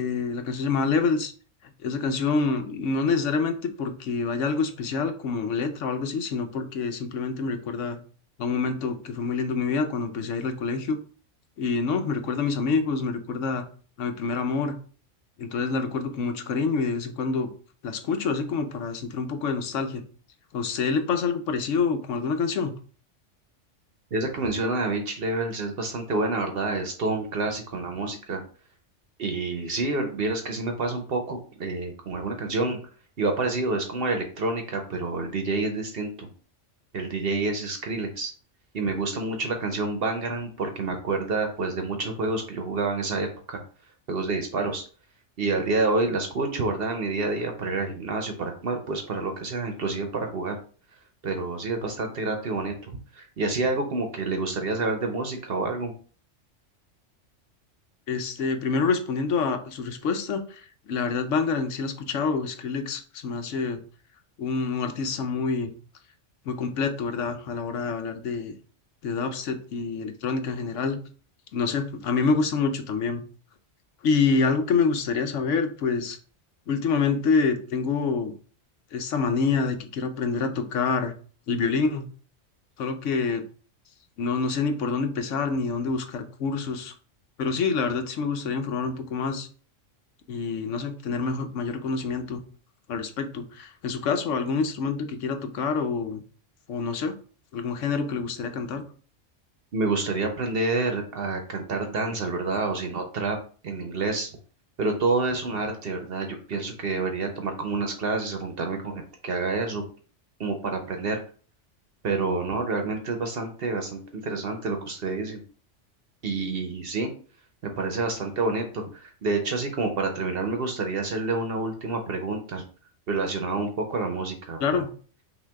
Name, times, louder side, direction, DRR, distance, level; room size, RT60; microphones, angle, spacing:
voice 1, 0.0-1.3 1.8-8.0 8.4-11.0 11.6-13.7 14.0-14.7 15.4-17.5 17.8-20.0 20.5-22.8 58.1-63.8 64.4-65.7 66.5-68.5 69.0-71.0 71.5-73.2 74.0-76.2 76.7-78.3 78.9-81.1 81.5-82.1 82.8-83.4 84.2-86.9 87.4-89.5 90.3-92.4 92.9-96.2 96.7-97.1 97.5-98.8 124.6-124.9, left 4 dB, 80° left, 7 dB, 1.1 m, -27 dB
voice 2, 24.1-28.4 29.2-32.8 33.2-36.3 36.9-38.3 38.7-43.6 44.1-44.8 45.4-50.5 51.2-55.9 99.7-103.4 103.6-104.3 104.8-109.8 110.4-111.2 112.0-115.4 116.2-117.1 117.6-122.6 123.1-124.8, right 3 dB, 55° right, 4 dB, 0.9 m, -28 dB
5.9 x 2.6 x 3.4 m, 0.41 s
omnidirectional pair, 1.2 m